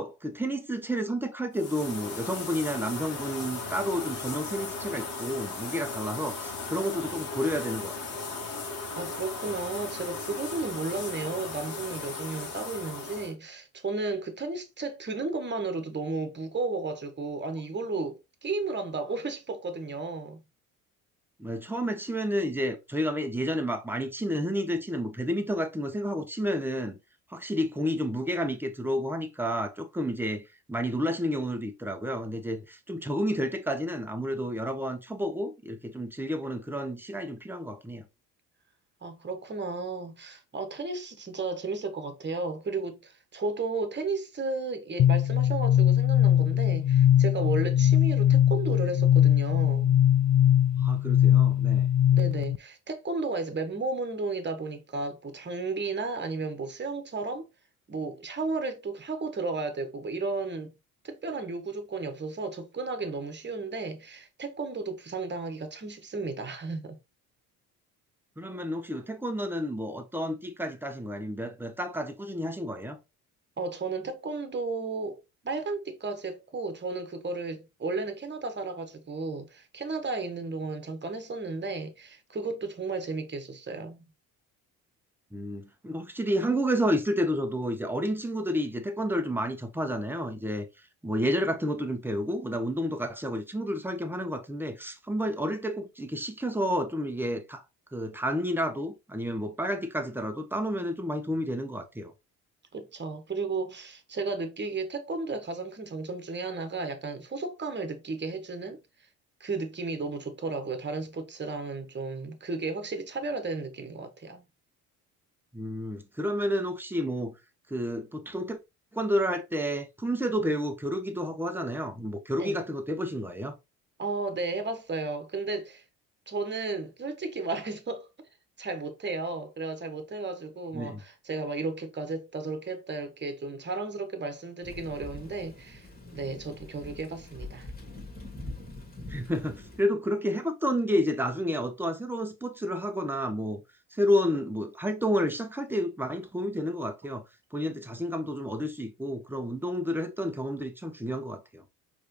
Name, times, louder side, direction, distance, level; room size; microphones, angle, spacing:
voice 1, 0.0-8.2 21.4-27.0 27.3-30.4 30.7-38.0 50.8-51.9 68.4-73.0 85.3-90.7 91.0-97.6 97.9-102.1 115.5-117.3 117.7-118.6 118.9-123.6 130.7-131.0 139.0-143.6 143.9-147.2 147.5-151.6, equal, 5° right, 1.1 m, -30 dB
sound 1, 1.5-13.3, left 4 dB, 65° left, 1.9 m, -37 dB
voice 2, 8.9-20.4 39.0-50.0 52.1-57.5 57.9-60.7 61.0-67.0 73.6-84.0 102.7-108.8 109.4-114.4 122.4-122.6 124.0-125.8 126.3-128.1 128.6-135.9 136.1-137.7, right 3 dB, 25° right, 1.4 m, -34 dB
sound 2, 45.0-52.6, left 11 dB, 45° left, 0.5 m, -21 dB
Thunder / Rain, 134.6-139.8, left 2 dB, 20° left, 2.4 m, -43 dB
4.8 x 3.5 x 3.1 m
hypercardioid pair, 60°, 42 cm